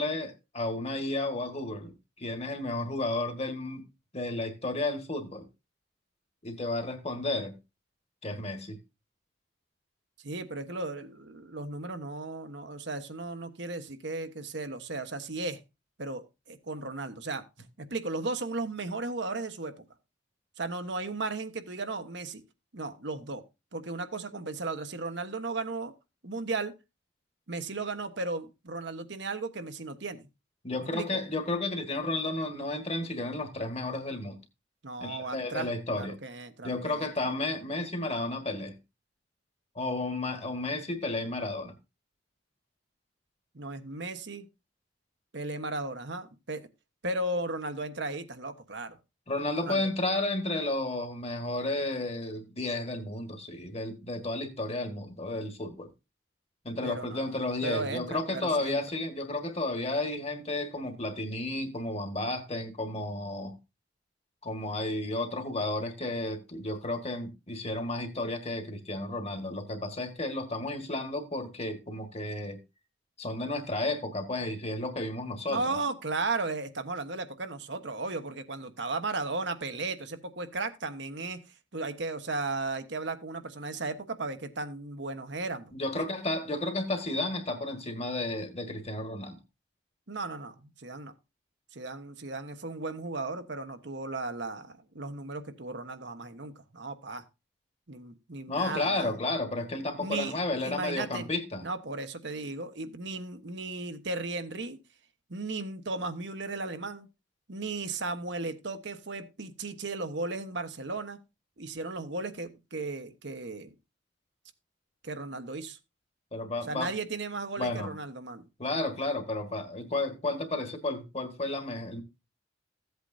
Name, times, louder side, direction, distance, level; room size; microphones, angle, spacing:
voice 1, 0.0-3.9 4.1-5.5 6.4-7.5 8.2-8.8 30.6-34.4 35.0-36.2 36.6-38.8 39.7-41.7 49.3-55.9 56.6-63.6 64.4-72.6 73.2-75.8 85.7-89.4 98.5-101.6 116.3-116.9 117.6-117.9 118.6-122.0, left 2 dB, 35° left, 1.6 m, -32 dB
voice 2, 10.2-15.6 16.0-17.4 17.8-19.8 20.6-22.4 22.7-23.4 23.7-25.9 26.2-26.7 27.5-30.3 30.9-31.1 34.8-37.1 43.5-44.5 45.3-46.7 47.0-49.0 49.7-49.8 56.8-57.3 57.6-58.8 75.5-81.4 81.7-86.0 90.1-91.1 91.7-97.2 97.9-99.1 100.0-100.3 100.6-101.3 101.6-104.8 105.3-107.1 107.5-111.2 111.6-113.7 115.0-115.8 116.7-118.4, right 3 dB, 70° right, 1.2 m, -35 dB
15.0 x 8.1 x 2.7 m
head